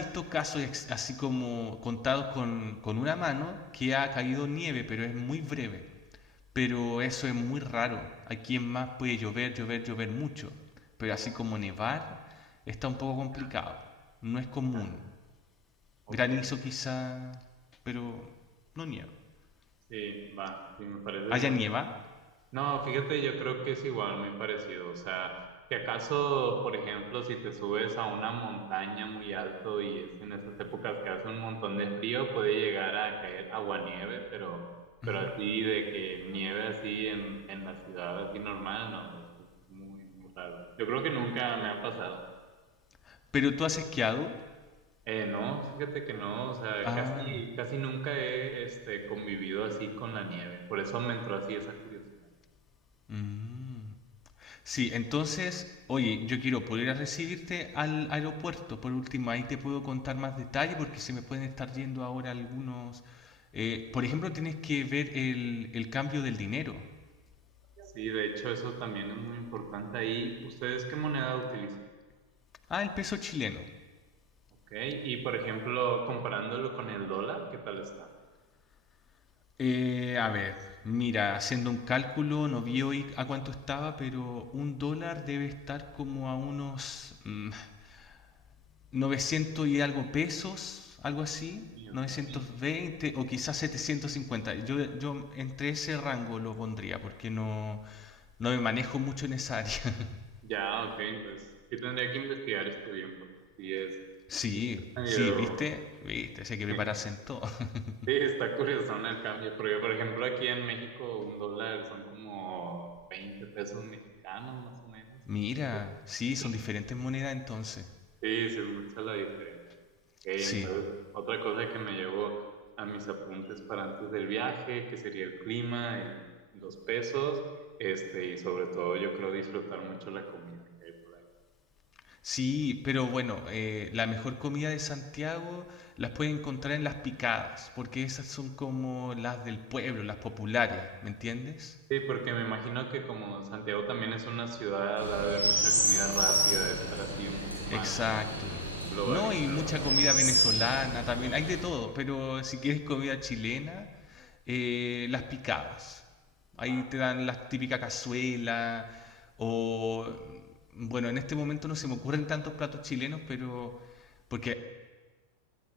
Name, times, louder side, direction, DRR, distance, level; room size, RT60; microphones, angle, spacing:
voice 1, 0.0-5.8 6.6-10.6 11.0-13.8 14.2-15.0 16.1-17.4 17.9-18.3 18.8-19.1 21.3-21.9 35.0-35.3 43.1-44.4 46.8-47.4 53.1-54.0 54.4-66.8 72.7-73.7 79.6-88.2 88.9-91.7 91.9-100.1 104.3-107.9 115.3-117.9 120.4-120.7 132.1-141.8 147.7-148.6 149.0-156.0 156.5-160.4 160.7-163.7 164.0-164.5, left 6 dB, 20° left, 8 dB, 1.7 m, -33 dB
voice 2, 16.1-16.4 19.9-21.6 22.5-25.4 25.7-34.6 35.1-39.2 39.7-42.2 45.1-52.3 67.8-71.7 74.7-78.1 91.7-92.4 100.4-101.5 101.7-103.1 103.6-103.9 104.8-105.6 106.7-106.8 108.1-114.0 114.2-115.4 116.4-116.5 118.2-119.6 120.2-120.9 121.1-122.3 122.8-126.2 126.5-127.4 127.8-131.2 141.9-147.9 148.9-149.8 156.7-156.8, right 7 dB, 40° right, 3 dB, 3.2 m, -34 dB
Chirp tweet, 145.0-151.6, right 1 dB, 90° right, 6.4 m, -29 dB
22.0 x 18.5 x 6.8 m, 1.3 s
figure-of-eight pair, 90°, 0 cm